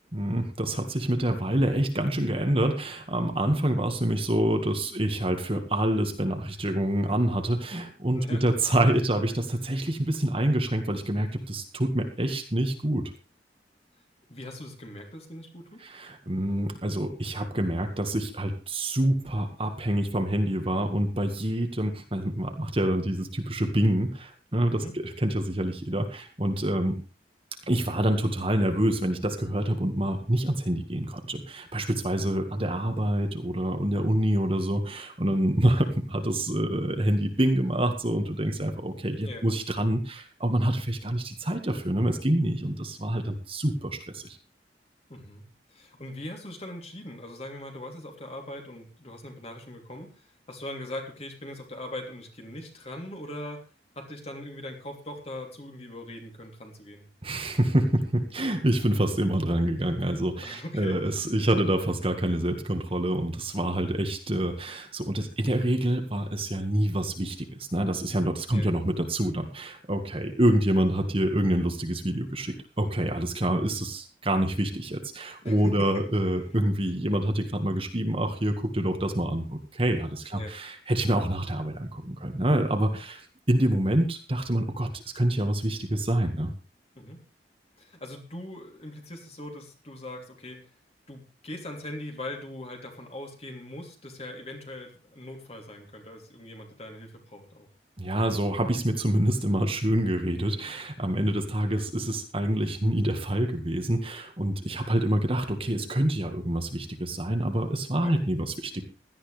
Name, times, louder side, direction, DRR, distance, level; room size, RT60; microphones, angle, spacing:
voice 1, 0.1-13.0 15.8-27.0 27.7-44.4 57.2-83.2 83.5-86.5 98.0-108.8, right 1 dB, 30° right, 5 dB, 1.7 m, -26 dB
voice 2, 8.1-8.4 14.3-15.8 24.7-24.9 39.2-39.4 45.1-53.6 53.9-57.1 60.4-61.0 63.7-63.9 68.5-68.7 75.4-75.9 80.3-80.5 86.9-87.2 87.8-90.7 91.1-97.7 101.1-101.3 108.0-108.2, left 1 dB, 35° left, 2 dB, 3.1 m, -41 dB
17.0 x 12.5 x 3.4 m, 0.32 s
head